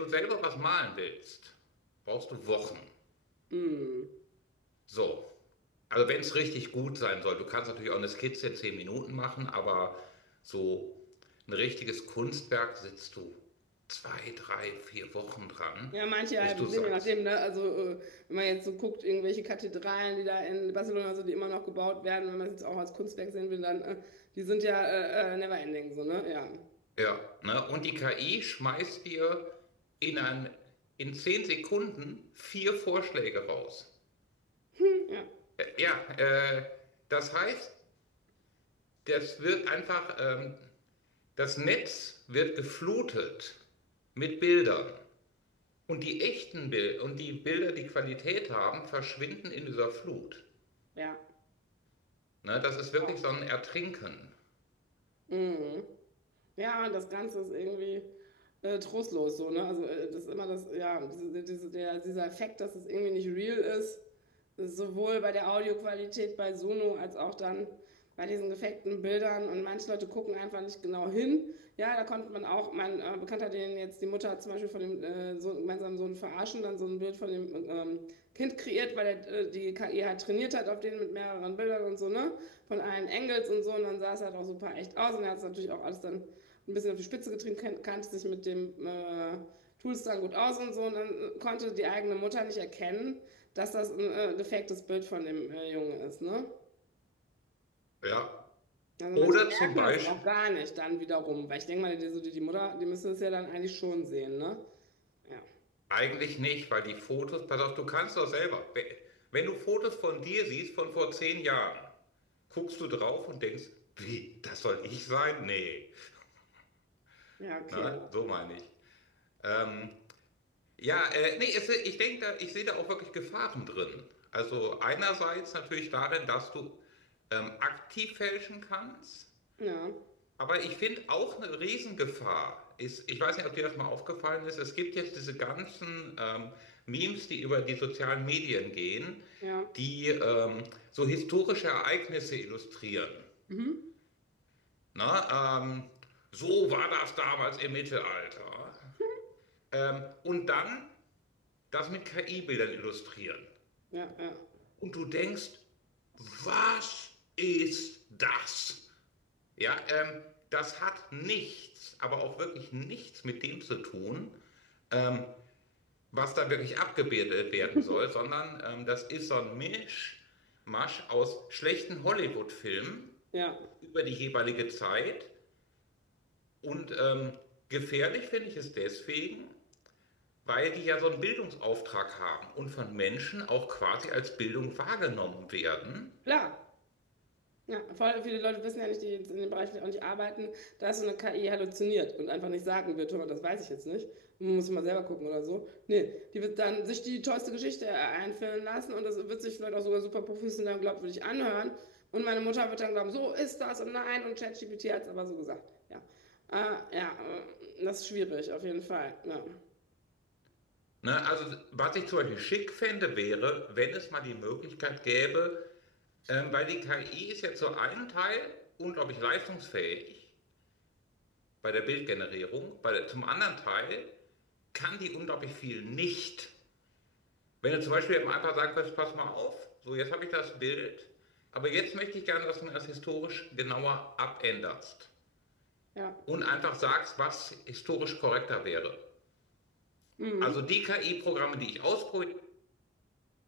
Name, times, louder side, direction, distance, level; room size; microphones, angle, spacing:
voice 1, 0.0-1.5 2.1-2.9 4.9-5.2 5.9-10.1 10.4-10.9 11.5-13.3 13.9-15.9 16.4-16.9 27.0-29.4 30.0-30.5 31.0-33.8 35.6-36.7 37.1-37.7 39.1-40.5 41.4-43.6 44.2-44.9 45.9-50.4 52.4-54.3 98.0-98.3 99.2-100.1 105.9-108.9 109.3-111.8 112.5-113.7 114.0-116.2 117.7-118.6 119.4-119.9 120.8-124.0 124.3-126.7 127.3-129.2 130.4-139.5 139.7-143.2 145.0-145.9 146.3-148.9 149.7-150.9 151.7-153.4 154.8-155.5 156.2-157.1 157.4-158.8 159.6-160.2 160.5-164.3 164.9-165.3 166.1-170.1 170.7-173.1 173.9-175.2 176.6-177.4 177.7-179.5 180.5-186.1 211.0-215.6 216.3-218.5 218.8-220.2 221.6-224.0 224.7-226.5 227.6-230.9 231.5-234.9 236.3-239.0 240.4-242.2, left 3 dB, 90° left, 5.5 m, -33 dB
voice 2, 3.5-4.1 15.9-24.1 24.4-26.6 34.8-35.3 51.0-51.2 53.0-53.2 55.3-55.9 56.6-58.1 58.6-63.9 64.6-67.8 68.2-71.5 71.8-78.1 78.3-86.3 86.7-89.4 89.8-93.2 93.5-96.5 99.0-104.6 105.3-105.5 117.4-118.1 129.6-130.0 139.4-139.7 143.5-143.8 149.0-149.2 153.9-154.4 167.6-168.0 173.3-173.7 186.3-186.6 187.7-194.1 194.4-201.8 202.1-205.6 205.9-206.0 206.5-209.6 236.0-236.2 240.2-240.5, right 1 dB, 60° right, 3.2 m, -34 dB
27.0 x 25.5 x 6.2 m
head